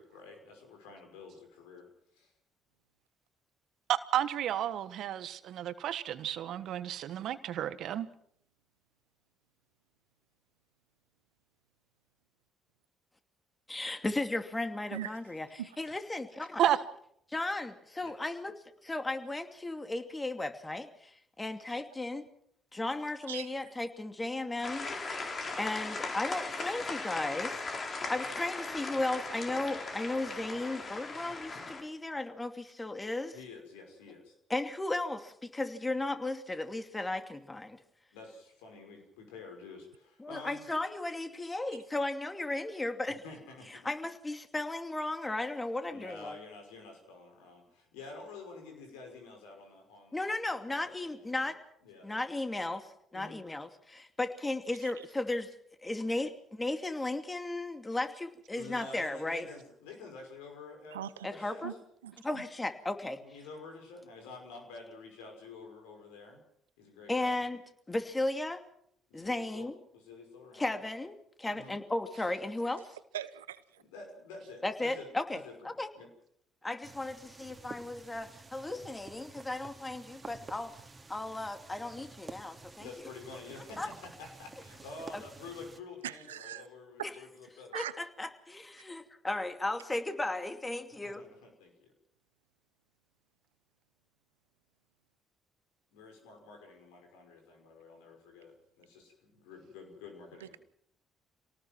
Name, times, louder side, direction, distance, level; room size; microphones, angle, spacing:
voice 1, 0.0-2.3 15.9-16.0 18.0-18.1 33.3-34.3 38.1-40.7 43.1-43.9 45.9-50.7 51.0-51.5 51.8-52.1 53.1-53.4 58.5-61.0 61.3-61.6 63.2-66.4 66.8-67.4 69.1-70.8 71.5-71.8 73.8-75.7 75.9-76.1 82.8-87.8 90.9-91.9 95.9-100.6, left 3 dB, 80° left, 5.7 m, -49 dB
voice 2, 3.9-8.1 16.6-16.8, right 11 dB, 65° right, 1.3 m, -31 dB
voice 3, 13.7-15.5 15.8-16.6 17.3-18.5 18.8-22.3 22.7-24.9 25.6-27.6 28.1-33.4 34.5-37.8 40.2-43.2 43.8-46.4 50.1-51.6 52.0-55.5 55.8-59.5 61.2-61.7 62.2-63.2 67.1-67.6 67.9-68.6 69.1-69.8 70.5-72.9 74.6-75.9 76.6-80.7 81.1-82.9 83.8-83.9 85.1-85.2 87.0-87.1 87.7-91.2, left 2 dB, 20° left, 2.7 m, -35 dB
sound 1, 24.6-31.8, left 3 dB, 40° left, 4.3 m, -38 dB
voice 4, 60.9-61.3 61.6-61.7 62.0-62.4 73.1-73.8 86.0-86.7 87.0-87.1 87.7-88.0 100.4-100.6, right 11 dB, 90° right, 0.8 m, -40 dB
sound 2, 76.8-85.8, right 3 dB, 25° right, 2.6 m, -51 dB
27.0 x 18.5 x 6.1 m
hypercardioid pair, 50°, 0 cm